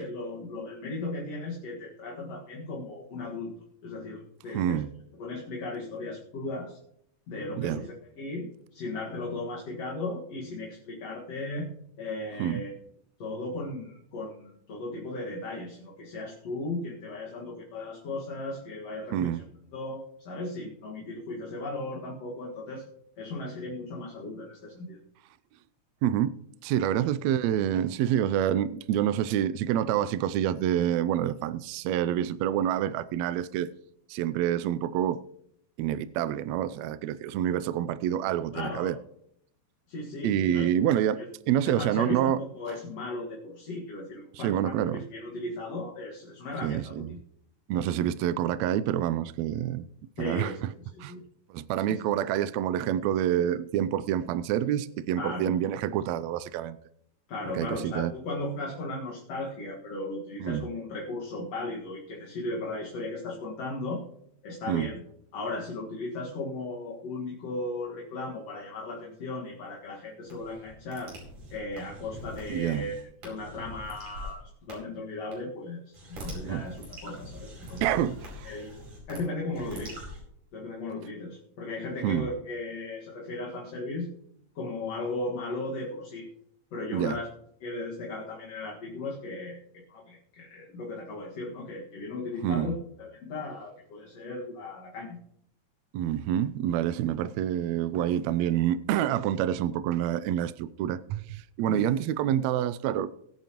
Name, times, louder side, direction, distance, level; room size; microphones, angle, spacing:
voice 1, 0.0-3.5 3.8-4.8 5.2-6.8 7.3-11.7 12.0-12.7 13.2-19.3 19.7-22.9 23.2-25.0 26.9-27.0 38.5-39.0 39.9-40.7 41.6-47.2 50.2-51.2 51.8-52.0 55.2-55.6 57.3-64.0 64.4-65.0 65.3-71.1 71.5-73.0 73.2-78.0 78.4-78.7 79.1-80.0 80.5-84.1 84.6-86.3 86.7-87.3 87.6-89.6 89.9-95.2 101.7-101.9, left 2 dB, 55° left, 2.7 m, -36 dB
voice 2, 4.5-4.9 7.6-7.8 12.4-12.6 19.1-19.4 26.0-26.4 26.6-33.7 34.1-35.2 35.8-39.0 40.2-41.2 41.5-42.4 44.4-45.0 46.6-47.2 47.7-49.9 50.2-50.7 51.0-51.1 51.5-56.8 57.5-58.1 60.4-60.7 64.7-64.9 72.5-72.9 76.4-76.6 77.8-78.5 82.0-82.3 86.9-87.2 92.4-92.7 95.9-103.1, right 11 dB, 85° right, 1.5 m, -27 dB
sound 1, 70.3-74.3 74.7-74.8 75.3-75.4 75.9-79.2 79.5-80.2, equal, 65° right, 6.2 m, -43 dB
22.5 x 8.5 x 3.0 m
omnidirectional pair, 3.7 m